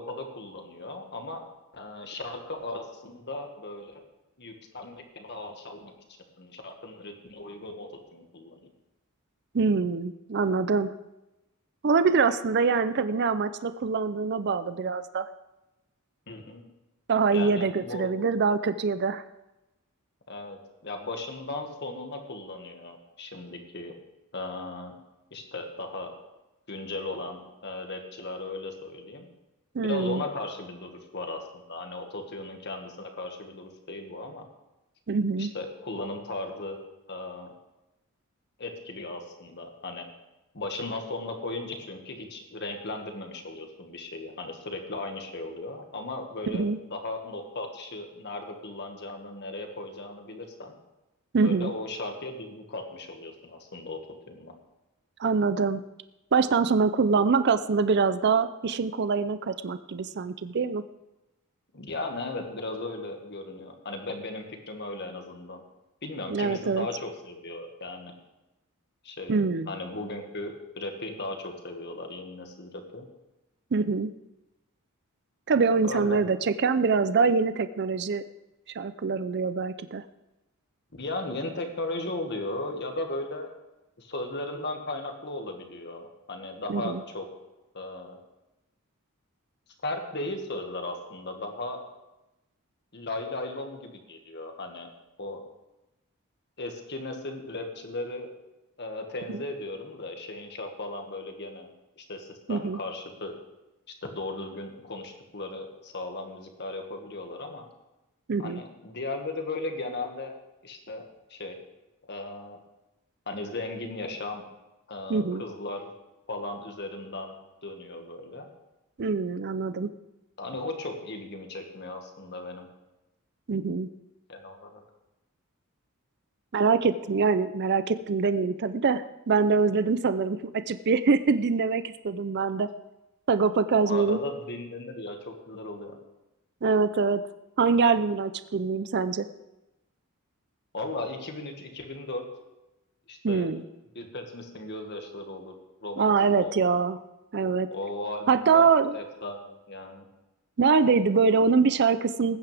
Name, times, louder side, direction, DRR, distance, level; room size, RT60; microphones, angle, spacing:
voice 1, 0.0-1.4 1.7-4.0 4.4-5.9 6.4-8.5 16.3-16.7 17.3-18.1 20.3-23.9 24.3-25.0 25.3-26.1 26.7-29.3 29.8-31.4 31.7-34.5 35.4-36.8 37.1-37.5 38.6-40.1 40.5-50.7 51.4-54.5 61.7-65.6 66.0-68.1 69.0-73.1 75.8-76.2 80.9-83.5 84.0-87.3 87.7-88.2 89.8-91.8 92.9-94.9 95.2-95.4 96.6-98.3 98.8-101.7 102.0-103.4 104.0-107.7 108.4-110.3 110.6-111.6 112.1-112.6 113.3-114.5 114.9-115.9 116.3-117.3 117.6-118.5 120.4-122.7 124.3-124.8 133.8-136.0 140.7-142.3 143.1-143.5 144.0-145.5 145.8-146.7 147.7-148.7 148.9-150.1, left 2 dB, 50° left, 4 dB, 1.8 m, -36 dB
voice 2, 9.5-10.9 11.8-15.2 17.1-19.2 29.7-30.2 35.1-35.5 46.5-46.8 51.3-51.7 55.2-55.8 56.3-60.8 66.3-66.9 69.3-69.7 73.7-74.1 75.5-78.2 78.8-80.0 86.7-87.0 102.5-102.8 108.3-108.6 115.1-115.4 119.0-119.9 123.5-123.9 126.5-132.7 133.3-134.2 136.6-137.2 137.6-139.3 143.2-143.6 146.0-147.0 147.3-147.7 148.3-148.9 150.6-152.4, right 5 dB, 50° right, 12 dB, 0.5 m, -24 dB
20.0 x 9.6 x 3.4 m, 0.97 s
head